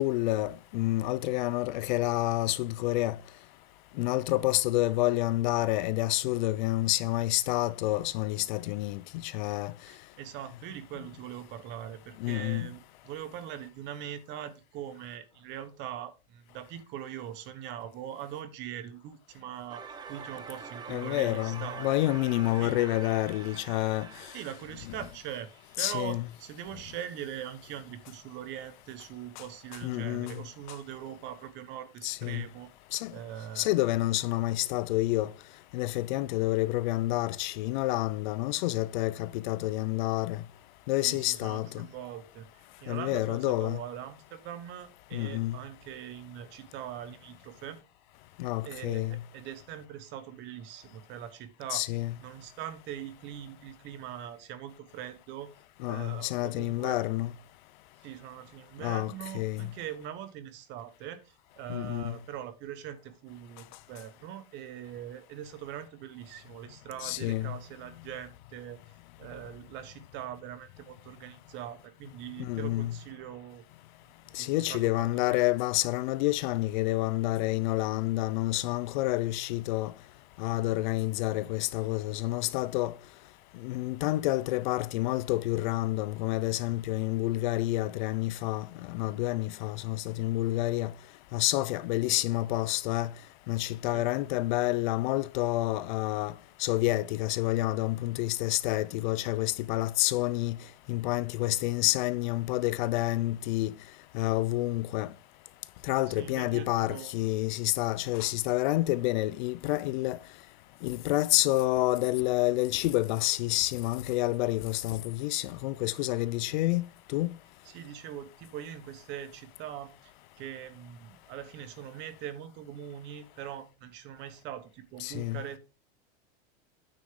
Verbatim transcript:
mh, oltre che la, Nor- che la Sud Corea, un altro posto dove voglio andare ed è assurdo che non sia mai stato sono gli Stati Uniti, cioè... Esatto, io di quello ti volevo parlare mm, perché volevo parlare di una meta, di come in realtà mh, da piccolo io sognavo, ad oggi è l'ultima, l'ultimo posto in cui è vorrei vero, ma io stare. un minimo vorrei E vederli, cioè... sì, la curiosità c'è, Sì, però se devo scegliere anch'io andrei più sull'Oriente, su posti del mm, mm, genere, o sul nord Europa, proprio nord sì. estremo. Sai, Eh, sai dove non sono mai stato io? Ed effettivamente dovrei proprio andarci, in Olanda, non so se a te è capitato di andare. Dove Sì, sei sì, sono stato? più volte. In È Olanda vero, sono dove? stato ad Amsterdam Mm, e mm. anche in città limitrofe Ah, ok, e- ed è sempre stato bellissimo, cioè la città, sì. nonostante i cli- il clima sia molto freddo, Ah, ah, eh, sei andato in comunque inverno? sì, sono andato in Ah, ok. inverno, anche una volta in estate, Mm, mm. eh, però la più recente fu d'inverno e- ed è stato veramente bellissimo. Le strade, le Sì. case, la gente, eh, la città veramente molto organizzata, quindi Mm, te lo mm. consiglio Sì, io un ci devo sacco. andare, ma saranno dieci anni che devo andare in Olanda, non sono ancora riuscito ad organizzare questa cosa. Sono stato in tante altre parti molto più random, come ad esempio in Bulgaria tre anni fa, eh, no, due anni fa sono stato in Bulgaria, a Sofia, bellissimo posto, eh, una città Sì, veramente bella, molto eh, sovietica se vogliamo da un punto di vista estetico, cioè questi palazzoni imponenti, queste insegne un po' decadenti eh, ovunque. Tra l'altro è sì, mi piena hai di detto, parchi, si sta, cioè, si sta veramente bene. Il, pre- il- il prezzo del, del cibo è bassissimo, anche gli alberi costano pochissimo. Comunque, scusa, che dicevi tu? sì, dicevo, tipo io in queste città che mh, alla fine sono mete molto comuni, però non ci sono mai stato, tipo Sì. Bucarest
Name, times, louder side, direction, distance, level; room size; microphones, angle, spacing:
voice 1, 0.0-3.2 4.0-9.7 12.2-12.7 20.9-24.3 25.8-26.2 29.8-30.4 32.0-32.5 32.9-33.1 33.6-35.3 35.7-40.4 40.9-41.9 42.9-43.8 45.1-45.6 48.4-49.2 51.7-52.1 55.8-57.3 58.8-59.7 61.7-62.2 67.0-67.6 72.4-72.9 74.3-79.9 80.4-82.9 83.6-90.9 91.3-93.1 93.5-96.3 96.6-100.6 100.9-103.7 104.1-105.1 105.8-110.2 110.8-117.4 125.0-125.4, left 17 dB, 50° left, 0.5 m, -29 dB
voice 2, 9.9-19.8 20.1-22.0 22.6-22.8 24.3-25.5 25.8-32.7 33.1-33.7 41.0-47.8 48.6-51.9 52.2-55.5 55.9-57.0 58.0-68.8 69.2-73.7 74.4-75.4 93.9-94.1 106.1-107.1 117.6-120.1 120.4-125.6, right 10 dB, 35° right, 1.1 m, -42 dB
sound 1, 19.7-26.6, right 6 dB, 15° right, 0.6 m, -46 dB
9.3 x 6.2 x 3.7 m
supercardioid pair, 155°, 32 cm